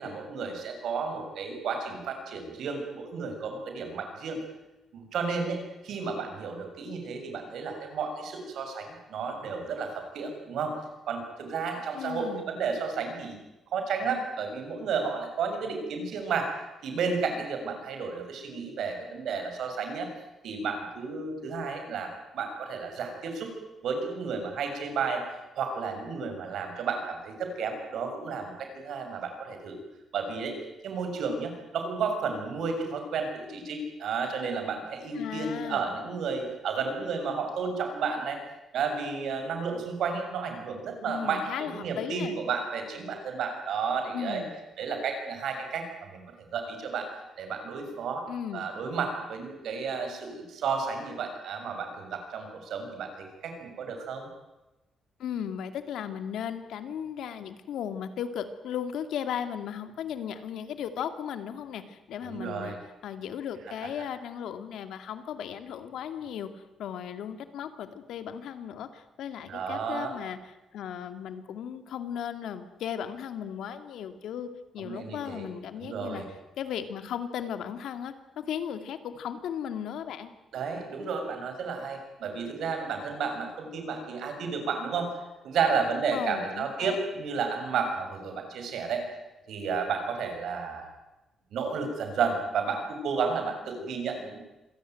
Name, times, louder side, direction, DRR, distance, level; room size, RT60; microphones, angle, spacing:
voice 1, 0.0-4.4 4.9-10.7 11.1-13.4 13.7-20.1 20.4-23.5 23.8-25.2 25.6-29.8 30.1-30.6 30.8-38.4 38.7-44.4 44.8-47.1 47.4-48.2 48.5-54.3 62.2-62.8 69.5-70.1 74.8-75.4 75.8-76.3 80.5-85.1 85.4-89.0 89.5-90.9 91.5-94.4, right 5 dB, 65° right, 5 dB, 6.6 m, -32 dB
voice 2, 11.9-12.5 35.1-35.8 41.1-42.4 44.1-44.5 48.3-48.6 55.2-62.7 63.0-74.5 74.7-76.2 76.6-80.3 86.1-87.0, left 8 dB, 75° left, 9 dB, 2.4 m, -36 dB
26.0 x 17.5 x 9.3 m, 1.0 s
cardioid pair, 165°, 0 cm